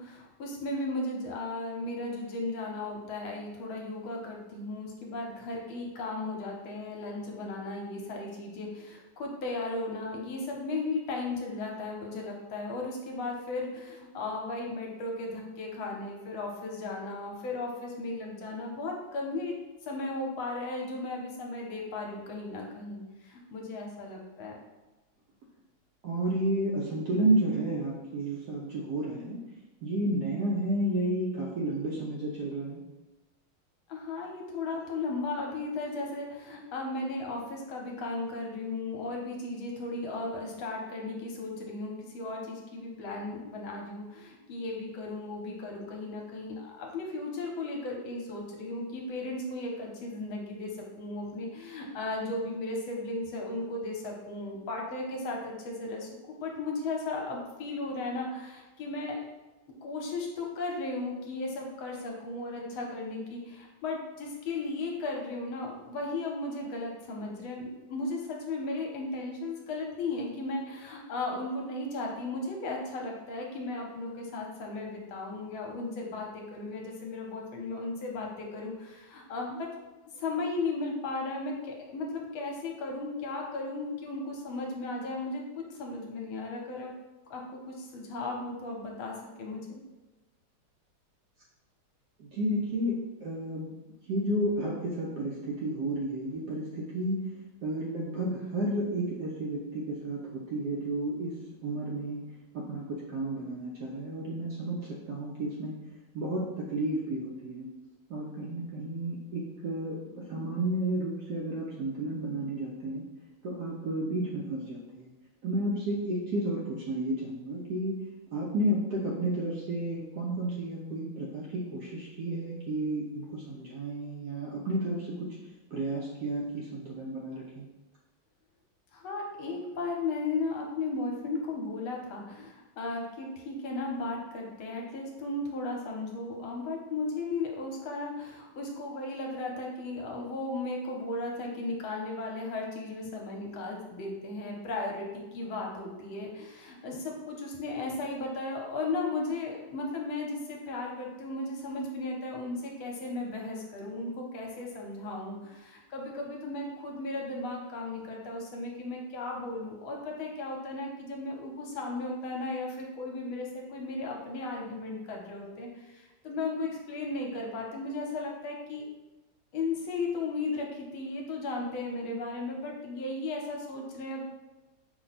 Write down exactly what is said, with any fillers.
उसमें भी मुझे ज अ, मेरा जो जिम जाना होता है, थोड़ा योगा करती हूँ, उसके बाद घर के ही काम हो जाते हैं, लंच बनाना, ये सारी चीज़ें, खुद तैयार होना, ये सब में भी टाइम चल जाता है मुझे लगता है। और उसके बाद फिर अ, वही मेट्रो के धक्के खाने, फिर ऑफ़िस जाना, फिर ऑफ़िस में ही लग जाना, बहुत कम ही समय हो पा रहा है जो मैं अभी समय दे पा रही हूँ कहीं न कहीं, मुझे ऐसा लगता है। और ये असंतुलन जो है आपके साथ जो हो रहा है, ये नया है या ये काफ़ी लंबे समय से चल रहा है? हाँ, ये थोड़ा तो लंबा अभी इधर जैसे अ, मैंने ऑफ़िस का भी काम कर रही हूँ और भी चीज़ें थोड़ी अ, स्टार्ट करने की सोच रही हूँ, किसी और चीज़ की भी प्लान बना रही हूँ कि ये भी करूँ, वो भी करूँ। कहीं न कहीं अपने फ्यूचर को लेकर के ही सोच रही हूँ कि पेरेंट्स को एक अच्छी ज़िंदगी दे सकूँ, अपने अ, जो भी मेरे सिबलिंग्स हैं उनको दे सकूँ, पार्टनर के साथ अच्छे से रह सकूँ। बट मुझे ऐसा अब फ़ील हो रहा है ना कि मैं कोशिश तो कर रही हूँ कि ये सब कर सकूँ और अच्छा करने की, बट जिसके लिए कर रही हूँ ना, वही अब मुझे गलत समझ रहे हैं। मुझे सच में मेरे इंटेंशंस गलत नहीं है कि मैं अ, उनको नहीं चाहती। मुझे भी अच्छा लगता है कि मैं अपनों के साथ समय बिताऊँ या उनसे बातें करूँ, या जैसे मेरा बॉयफ्रेंड, मैं उनसे बातें करूँ। अ, बट समय ही नहीं मिल पा रहा है। मैं कै मतलब कैसे करूँ, क्या करूँ कि उनको समझ में आ जाए? मुझे कुछ समझ में नहीं आ रहा। अगर आप आपको कुछ सुझाव हो तो आप बता सकें मुझे। जी देखिए अ, ये जो आपके साथ परिस्थिति हो रही है, ये परिस्थिति अ, लगभग हर एक ऐसे व्यक्ति के साथ होती है जो इस उम्र में अपना कुछ काम बनाना चाह रहा है और ये मैं समझ सकता हूँ कि इसमें बहुत तकलीफ भी होती है। और कहीं न कहीं एक अ, सामान्य रूप से अगर आप संतुलन बनाने जाते हैं, तो आप बीच में फँस जाते हैं। तो मैं आपसे एक चीज़ और पूछना ये चाहूँगा कि आपने अब तक अपनी तरफ से कौन-कौन सी या कोई प्रकार की कोशिश की है कि उनको समझाएँ या अपनी तरफ से कुछ प्रयास किया कि संतुलन बनाए रखें? हाँ, एक बार मैंने ना अपने बॉयफ्रेंड को बोला था अ, कि ठीक है ना, बात करते हैं, एटलीस्ट तुम थोड़ा समझो। अ, बट मुझे नहीं उसका ना, उसको वही लग रहा था कि अ, वो मेरे को बोल रहा था कि निकालने वाले हर चीज़ में समय निकाल देते हैं, प्रायोरिटी की बात होती है। अ, सब कुछ उसने ऐसा ही बताया और ना मुझे, मतलब मैं जिससे प्यार करती हूँ, मुझे समझ में नहीं आता उनसे कैसे मैं बहस करूँ, उनको कैसे समझाऊँ। कभी-कभी तो मैं खुद, मेरा दिमाग काम नहीं करता उस समय कि मैं क्या बोलूँ। और पता है क्या होता है ना कि जब मैं उनको सामने होता है ना, या फिर कोई भी मेरे से, कोई मेरे अपने आर्ग्यूमेंट कर रहे होते हैं, तो मैं उनको एक्सप्लेन नहीं कर पाती। मुझे ऐसा लगता है कि इनसे ही तो उम्मीद रखी थी, ये तो जानते हैं मेरे बारे में, बट यही ऐसा सोच रहे हैं।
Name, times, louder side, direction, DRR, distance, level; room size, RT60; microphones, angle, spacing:
voice 1, 0.0-19.5 19.8-24.6 33.9-59.2 59.8-79.7 80.1-86.9 87.3-89.8 128.9-168.8 169.5-174.2, left 2 dB, 75° left, 0 dB, 1.5 m, -35 dB
voice 2, 26.0-29.4 29.8-32.8 92.2-93.7 94.1-97.2 97.6-101.3 101.6-102.2 102.5-105.8 106.1-107.7 108.1-113.0 113.4-115.1 115.4-118.0 118.3-125.3 125.7-127.7, right 1 dB, 70° right, -4 dB, 1.0 m, -32 dB
5.8 x 2.1 x 4.0 m, 1.1 s
omnidirectional pair, 2.4 m